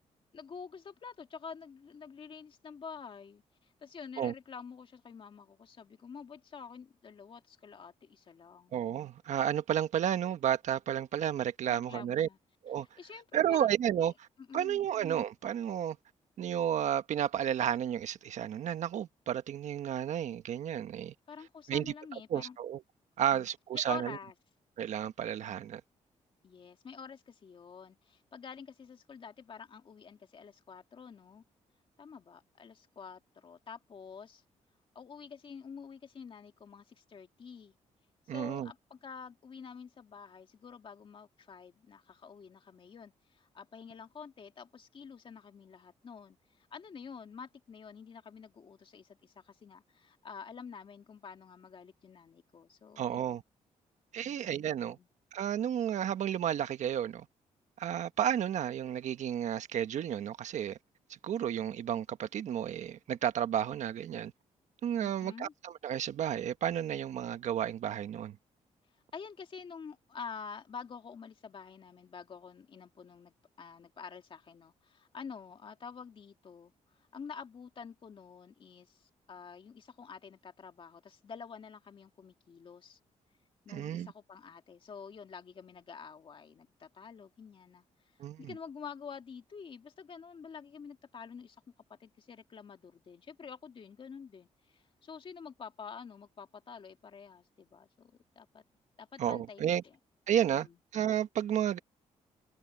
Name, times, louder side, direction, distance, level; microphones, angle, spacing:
voice 1, 0.3-8.7 11.7-12.4 12.7-14.1 14.4-14.8 21.3-22.6 23.3-23.5 23.7-24.3 26.4-31.4 32.0-34.4 34.9-37.7 38.3-53.4 54.2-55.1 65.0-65.5 69.1-83.0 83.6-87.8 88.4-91.6 91.9-98.6 99.0-100.0 100.5-100.8, left 6 dB, 45° left, 2.3 m, -48 dB
voice 2, 8.7-12.3 12.6-12.9 13.3-14.1 14.5-16.0 16.4-21.1 21.7-21.9 22.3-22.8 23.2-24.2 24.8-25.8 38.3-38.7 53.0-53.4 54.1-55.0 55.3-57.3 57.8-60.8 61.2-64.3 64.8-68.4 83.7-84.1 88.2-88.5 99.2-99.8 100.3-100.7 100.9-101.8, right 10 dB, 70° right, 1.4 m, -32 dB
cardioid pair, 120°, 13 cm